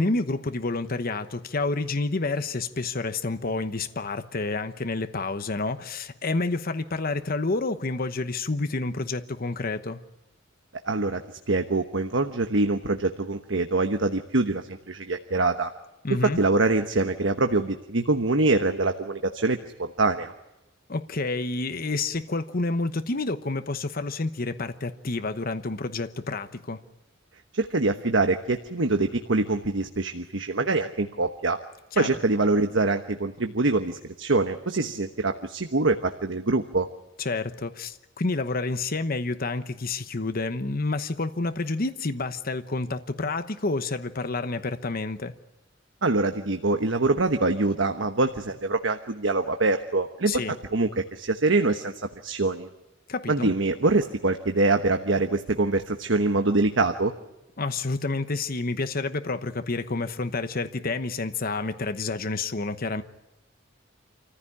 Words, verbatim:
Nel mio gruppo di volontariato, chi ha origini diverse spesso resta un po' in disparte anche nelle pause, no? È meglio farli parlare tra loro o coinvolgerli subito in un progetto concreto? Beh, allora ti spiego, coinvolgerli in un progetto concreto aiuta di più di una semplice chiacchierata. Infatti Mhm. lavorare insieme crea proprio obiettivi comuni e rende la comunicazione più spontanea. Ok, e se qualcuno è molto timido, come posso farlo sentire parte attiva durante un progetto pratico? Cerca di affidare a chi è timido dei piccoli compiti specifici, magari anche in coppia. Poi cerca Chiaro? di valorizzare anche i contributi con discrezione, così si sentirà più sicuro e parte del gruppo. Certo. Quindi lavorare insieme aiuta anche chi si chiude, ma se qualcuno ha pregiudizi, basta il contatto pratico o serve parlarne apertamente? Allora ti dico, il lavoro pratico aiuta, ma a volte serve proprio anche un dialogo aperto. L'importante Sì, comunque è che sia sereno e senza pressioni. Ma capito. dimmi, vorresti qualche idea per avviare queste conversazioni in modo delicato? Assolutamente sì, mi piacerebbe proprio capire come affrontare certi temi senza mettere a disagio nessuno, chiaramente.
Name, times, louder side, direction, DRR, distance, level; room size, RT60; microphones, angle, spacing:
voice 1, 0.0-10.0 16.0-16.4 20.9-26.8 31.9-32.1 37.2-45.3 50.2-50.5 53.1-53.5 57.6-63.0, left 3 dB, 50° left, 9 dB, 1.0 m, -29 dB
voice 2, 10.8-11.2 11.5-15.7 16.2-20.3 27.5-31.6 32.0-36.9 46.0-51.9 52.2-52.7 53.3-57.1, right 3 dB, 80° right, 6 dB, 1.2 m, -24 dB
27.5 x 15.0 x 9.8 m, 0.96 s
head